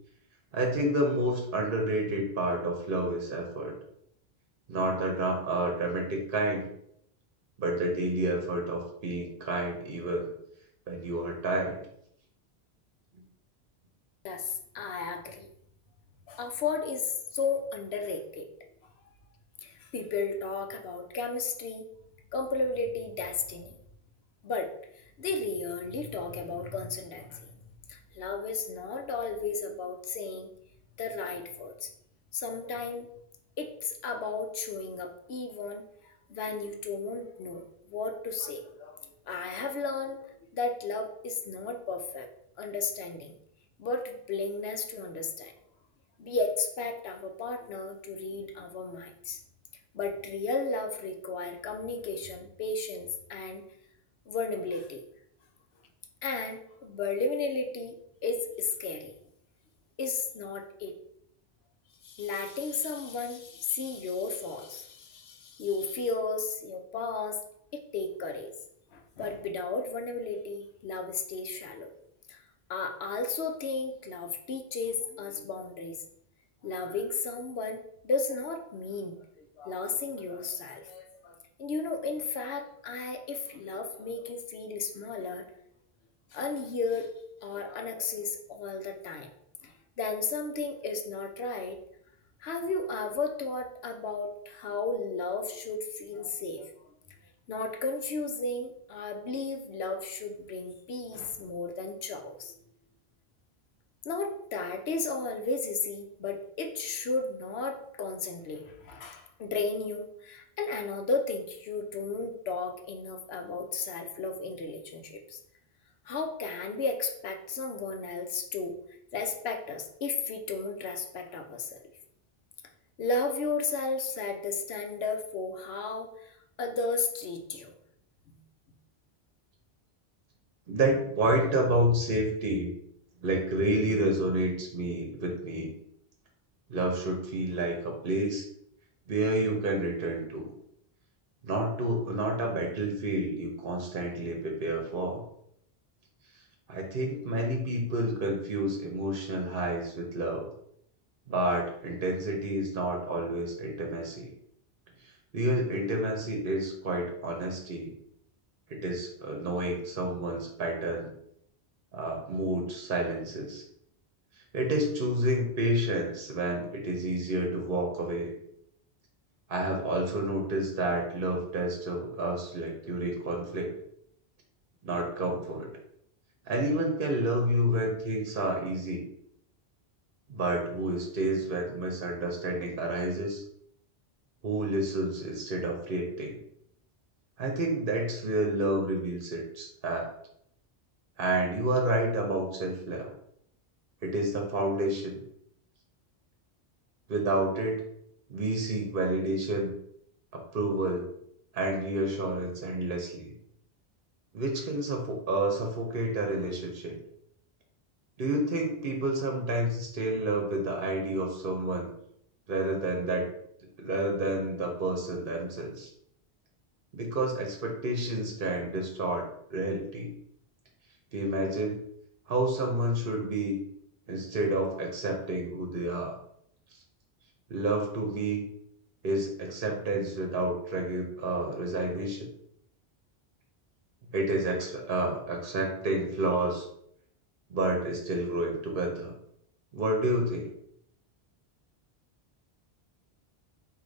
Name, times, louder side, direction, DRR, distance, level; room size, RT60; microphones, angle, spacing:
voice 1, 0.5-3.7 4.7-6.6 7.6-10.3 10.9-11.8 130.7-132.7 133.2-135.7 136.7-138.4 139.1-140.5 141.4-145.2 146.7-150.5 151.3-154.3 155.3-157.9 158.7-161.1 161.9-163.6 164.5-168.3 169.5-173.7 174.8-175.7 176.5-179.0 180.3-183.4 184.4-186.4 187.4-190.1 191.2-193.1 194.0-195.2 197.1-197.8 198.3-199.7 200.3-201.0 201.5-203.3 204.3-207.0 208.2-211.9 212.5-213.3 213.8-215.9 216.9-219.2 219.5-220.1 221.1-221.8 222.3-223.6 224.1-226.2 227.5-228.4 229.0-232.3 234.1-236.7 237.5-239.1 239.7-240.5, right 1 dB, 55° right, 2 dB, 1.0 m, -29 dB
voice 2, 14.2-15.5 16.3-18.5 19.6-21.9 22.3-23.8 24.4-24.7 25.0-27.6 27.9-30.5 31.0-31.9 32.3-33.1 33.6-35.8 36.3-42.3 42.6-43.4 43.8-45.5 46.2-49.4 49.9-53.6 54.3-55.0 56.2-58.0 58.2-59.1 60.0-60.9 62.0-67.4 67.7-68.5 68.9-71.9 72.3-72.4 72.7-76.0 76.6-85.4 86.3-87.1 87.4-89.3 89.6-91.8 92.4-96.7 97.5-102.6 104.0-115.4 116.1-118.8 119.1-121.8 123.0-127.7, left 4 dB, 75° left, 5 dB, 0.9 m, -34 dB
4.8 x 2.7 x 3.9 m, 0.71 s
omnidirectional pair, 1.1 m